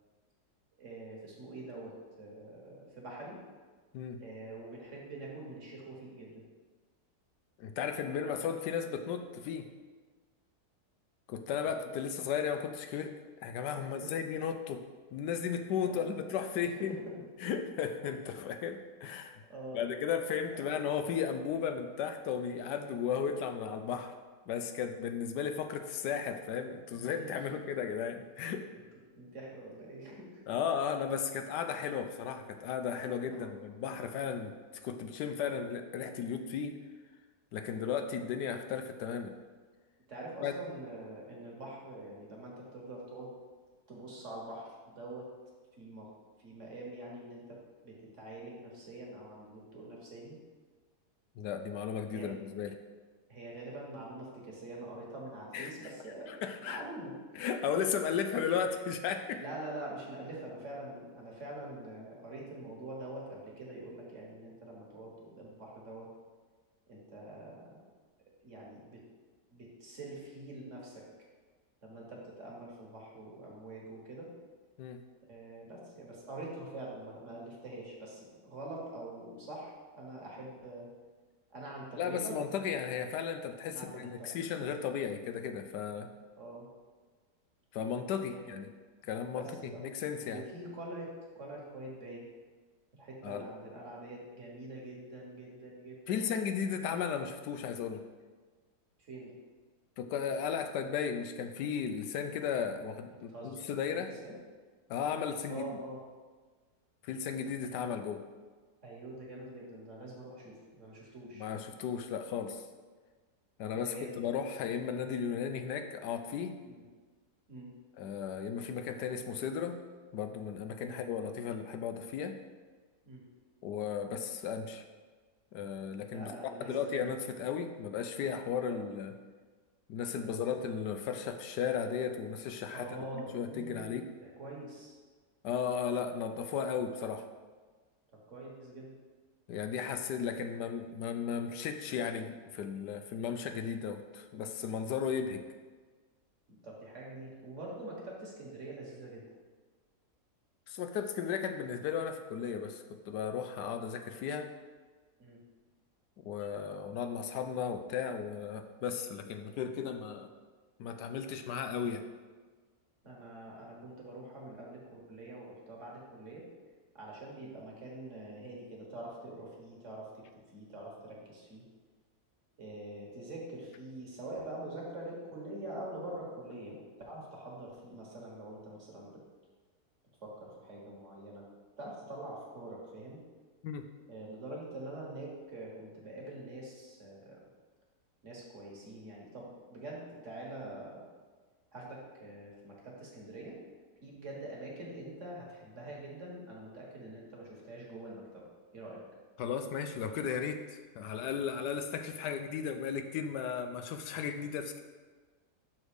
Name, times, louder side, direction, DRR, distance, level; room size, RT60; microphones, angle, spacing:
voice 1, 0.8-3.4 4.2-6.4 11.6-11.7 13.8-14.1 15.8-16.1 16.6-17.0 19.5-19.9 20.5-20.9 27.2-27.3 28.7-28.8 29.2-30.4 33.4-33.5 40.1-43.3 43.9-45.3 45.8-46.1 46.4-50.4 52.1-52.3 53.3-57.1 59.4-66.1 66.9-67.8 68.4-69.0 69.5-71.0 71.8-74.3 75.3-80.9 81.5-82.4 83.7-84.5 86.4-86.7 88.3-88.6 89.3-89.8 90.3-91.1 91.4-92.3 92.9-96.2 99.1-99.4 103.3-103.7 104.0-104.4 105.5-106.0 108.8-111.5 113.7-114.3 116.7-116.8 117.5-117.7 120.8-121.0 123.0-123.2 126.1-127.1 128.7-128.8 130.4-130.6 132.7-135.0 138.3-138.9 146.5-149.2 155.2-155.4 163.0-166.4 167.0-170.3 170.5-171.7 172.6-176.8 177.1-179.1 180.2-181.4 181.8-183.2 184.1-187.4 188.2-191.0 191.7-193.6 194.0-198.5 198.7-199.0 201.6-201.7, right 1 dB, 50° right, -3 dB, 1.6 m, -45 dB
voice 2, 7.6-9.7 11.3-13.1 13.4-14.8 15.1-17.0 17.4-19.4 19.7-24.1 24.5-28.7 30.5-36.7 37.5-39.3 40.4-40.5 51.4-52.7 55.5-55.9 56.3-56.8 57.4-59.4 74.8-75.0 82.0-86.1 87.7-88.7 89.0-90.4 93.2-93.5 96.1-98.0 100.0-104.1 104.9-105.7 107.0-108.2 111.4-112.7 113.6-116.5 118.0-119.8 120.1-122.4 123.6-124.8 125.5-126.3 126.6-129.1 129.9-132.9 133.1-134.0 135.4-137.3 139.5-145.4 150.7-154.5 156.2-160.3 160.8-162.0 183.6-183.9 199.4-204.8, left 7 dB, 90° left, 7 dB, 1.2 m, -35 dB
6.3 x 4.2 x 5.0 m, 1.4 s
omnidirectional pair, 1.7 m